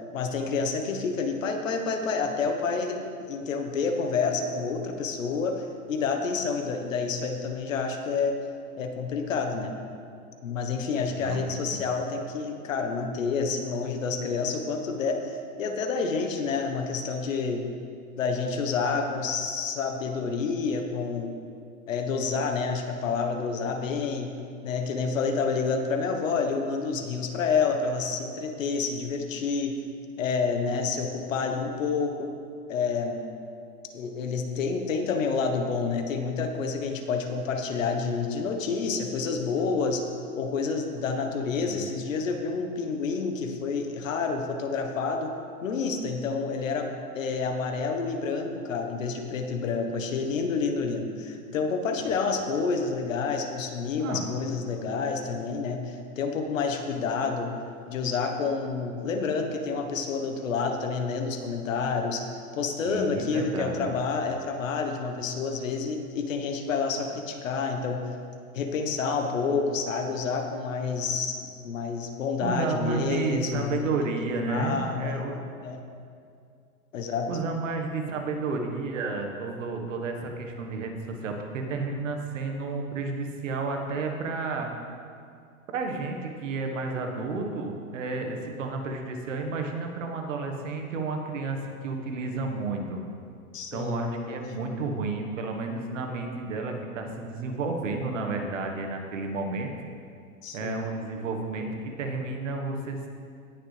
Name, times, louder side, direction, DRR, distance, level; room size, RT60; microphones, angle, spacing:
voice 1, 0.1-8.4 8.8-9.8 10.4-17.6 18.2-21.3 21.9-24.3 24.6-29.7 30.2-32.3 32.7-33.2 33.9-40.1 40.3-45.3 45.6-46.9 47.1-57.5 57.9-62.3 62.5-68.2 68.5-73.9 74.5-75.3 75.6-75.8 76.9-77.3 93.5-94.4 100.4-100.8, left 4 dB, 60° left, 5 dB, 1.3 m, -29 dB
voice 2, 11.1-11.6 41.6-42.0 54.0-54.2 62.9-63.9 72.4-75.4 77.3-84.7 85.7-93.0 93.7-99.7 100.5-103.0, right 3 dB, 60° right, 3 dB, 1.5 m, -31 dB
18.5 x 6.5 x 3.4 m, 2.3 s
hypercardioid pair, 160°, 43 cm